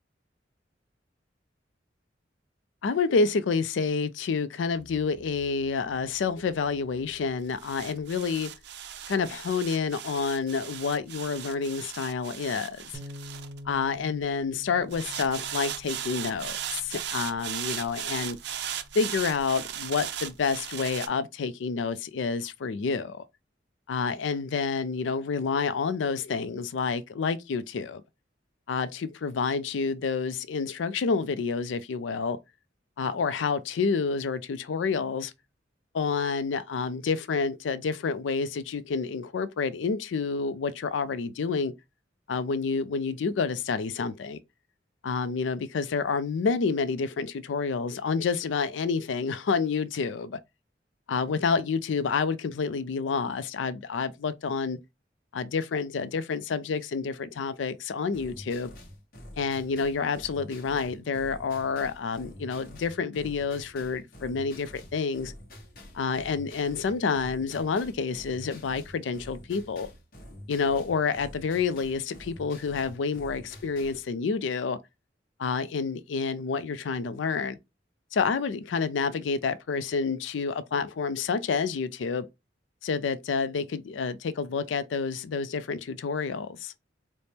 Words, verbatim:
I would basically say to kind of do a, uh, self-evaluation, uh, and really kind of hone in on what your learning style is. Uh, and then start with stuff like taking notes, um, you know, and figure out what the best way of taking notes is for you. Uh, and then, you know, rely on those things like like YouTube uh, to provide you those instructional videos, if you will, uh, or how-tos or tutorials on um, different uh, different ways that you can incorporate into what you're already doing uh, when you when you do go to study something. Um, you know, because there are many, many different tutorials on just about anything on YouTube. Uh, without YouTube, I would completely be lost. I've I've looked on uh, different uh, different subjects and different topics on YouTube, and you know, you're absolutely right. There are um, you know, different videos for for many different things, uh, and and sometimes a lot of the cases by credentialed people, you know, or at the very least, people who have way more experience than you do uh, in in what you're trying to learn. So I would kind of navigate that person to a platform such as YouTube, so that uh, they could uh, take a look at those those different tutorials.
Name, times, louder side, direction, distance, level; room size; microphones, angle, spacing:
voice 1, 2.8-8.5 9.1-13.0 13.7-18.4 18.9-23.2 23.9-28.0 28.7-32.4 33.0-35.3 35.9-41.7 42.3-44.4 45.0-50.4 51.1-54.8 55.3-58.7 59.4-65.3 65.9-69.9 70.5-74.8 75.4-77.6 78.1-82.3 82.8-86.7, left 5 dB, 85° left, 0.4 m, -29 dB
sound 1, 4.8-14.2 14.9-21.1, right 9 dB, 65° right, 0.4 m, -37 dB
Bass guitar, 12.9-19.2, left 1 dB, ahead, 0.7 m, -48 dB
sound 2, 58.1-74.1, left 1 dB, 55° left, 1.0 m, -47 dB
4.1 x 2.1 x 3.3 m
head